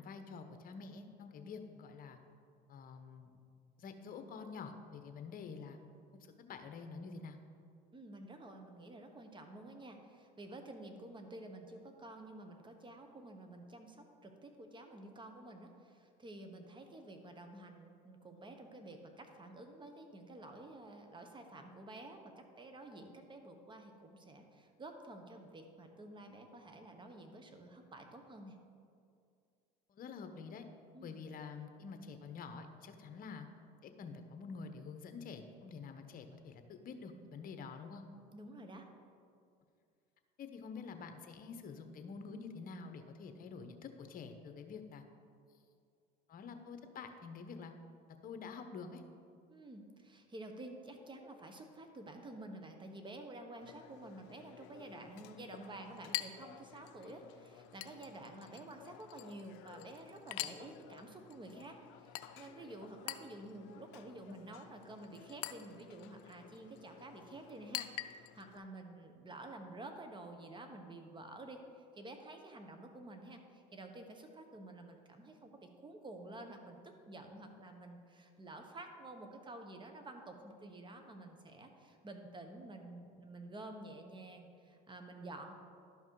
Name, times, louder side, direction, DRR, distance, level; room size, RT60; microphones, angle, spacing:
voice 1, 0.0-2.2 2.7-3.4 3.8-5.8 6.2-7.4 29.9-30.7 31.0-33.5 33.8-38.0 40.4-45.0 46.3-47.7 48.2-49.0, left 5 dB, 45° left, 7 dB, 1.0 m, -48 dB
voice 2, 7.9-28.6 30.9-31.2 38.3-38.9 49.5-85.5, right 2 dB, 25° right, 5 dB, 1.2 m, -51 dB
Chink clink, 53.6-68.6, left 14 dB, 70° left, 0.5 m, -48 dB
11.5 x 5.5 x 4.7 m, 2.3 s
supercardioid pair, 95°, 20 cm